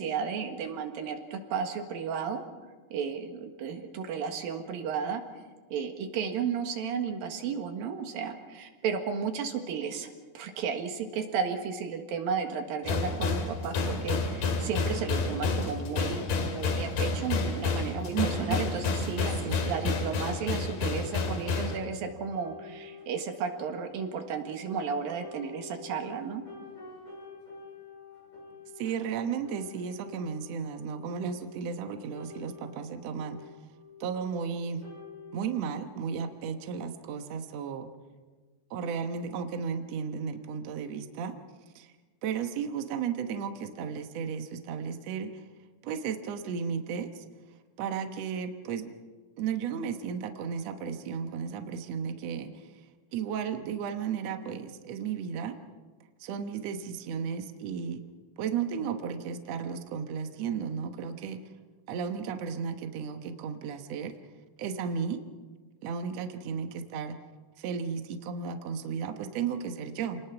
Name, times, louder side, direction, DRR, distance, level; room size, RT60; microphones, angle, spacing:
voice 1, 0.0-2.4 2.9-5.2 5.7-26.4, right 6 dB, 80° right, 5 dB, 3.5 m, -33 dB
sound 1, 12.8-21.8, left 4 dB, 80° left, 4.0 m, -30 dB
voice 2, 18.1-18.6 19.4-19.9 28.8-33.4 34.0-34.8 35.3-37.9 38.7-41.3 41.8-41.9 42.2-45.4 45.8-47.3 47.8-48.9 49.4-52.8 53.1-55.5 56.2-58.0 58.4-61.4 61.9-64.2 64.6-65.2 65.8-67.2 67.6-70.2, right 6 dB, 60° right, 6 dB, 2.0 m, -34 dB
sound 2, 20.3-36.4, left 5 dB, 65° left, 8.2 m, -49 dB
27.5 x 20.0 x 5.9 m, 1.4 s
omnidirectional pair, 4.1 m